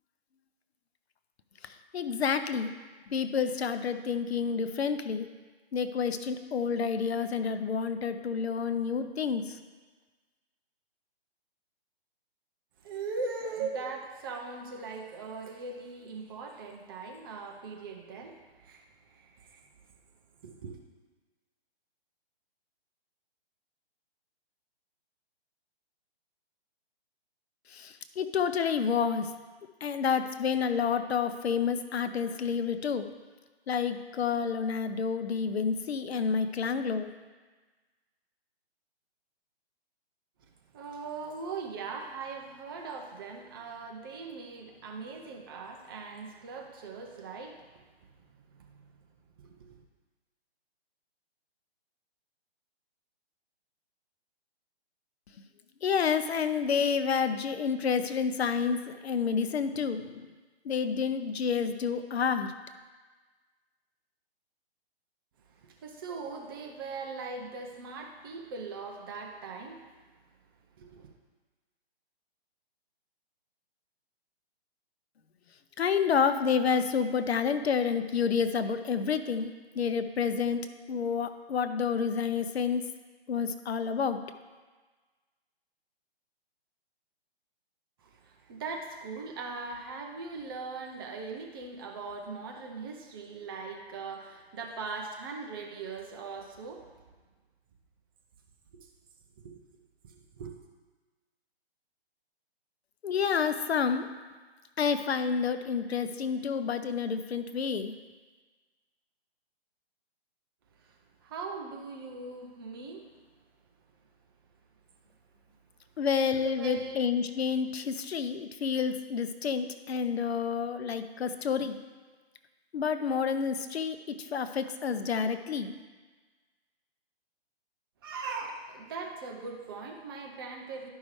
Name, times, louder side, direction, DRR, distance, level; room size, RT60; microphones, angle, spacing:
voice 1, 1.6-2.7 3.1-5.3 5.7-9.6 27.7-29.3 29.8-33.0 33.7-37.1 55.8-60.3 60.6-62.5 75.8-82.8 83.3-84.2 103.0-104.1 104.8-107.9 116.0-121.7 122.7-125.7, left 6 dB, 75° left, 10 dB, 0.7 m, -29 dB
voice 2, 12.8-19.7 20.4-20.8 40.7-47.9 48.4-48.9 49.4-49.8 65.5-69.9 70.8-71.1 88.0-96.9 98.7-98.9 99.4-99.6 100.0-100.6 110.8-113.0 116.4-117.0 128.0-130.9, right 4 dB, 20° right, 2 dB, 0.6 m, -40 dB
12.0 x 5.5 x 3.2 m, 1.3 s
hypercardioid pair, 150°, 32 cm